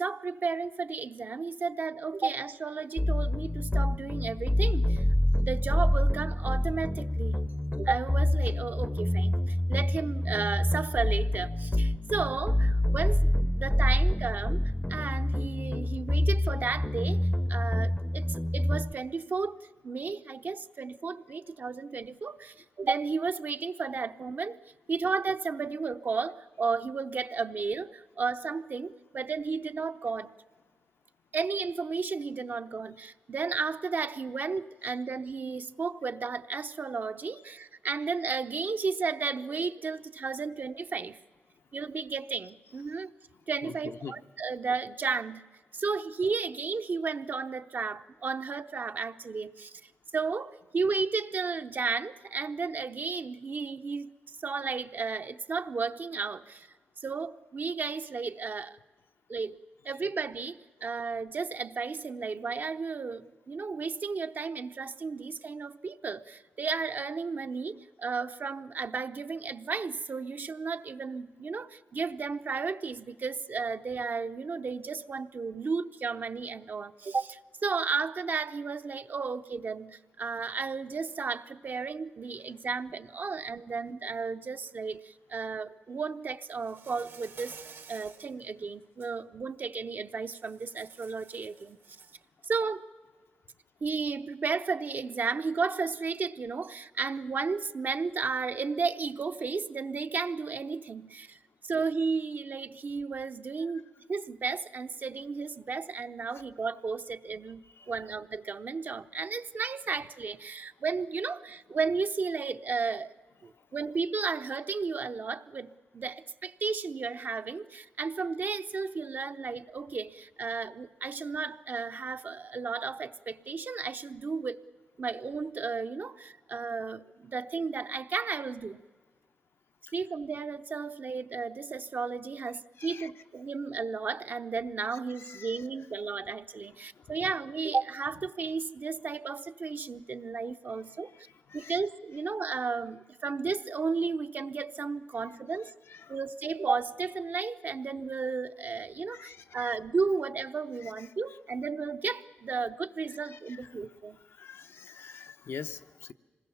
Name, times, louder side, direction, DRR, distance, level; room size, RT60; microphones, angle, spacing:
voice 1, 0.0-5.0 5.4-7.4 7.8-14.6 14.9-19.6 19.8-24.6 24.9-30.3 31.3-41.2 41.7-43.1 43.5-45.4 45.7-54.1 54.4-58.8 59.3-59.6 59.8-91.8 92.4-92.9 93.8-113.1 113.4-124.6 125.0-128.8 129.9-141.1 141.5-145.7 146.1-154.2, right 4 dB, 50° right, 9 dB, 0.7 m, -33 dB
sound 1, 3.0-18.9, left 1 dB, 10° left, 0.6 m, -27 dB
voice 2, 43.6-44.2 71.6-71.7 107.6-107.9 132.8-133.1 135.2-135.7 136.9-137.3 141.1-141.8 145.9-146.2 149.1-149.8 150.8-151.1 153.1-153.8 154.1-156.1, left 6 dB, 75° left, 8 dB, 0.8 m, -46 dB
Insect, 86.6-88.3 88.8-89.1 90.3-92.2, right 5 dB, 80° right, 2.2 m, -51 dB
26.5 x 20.5 x 7.1 m, 1.4 s
wide cardioid pair, 125°, 4 cm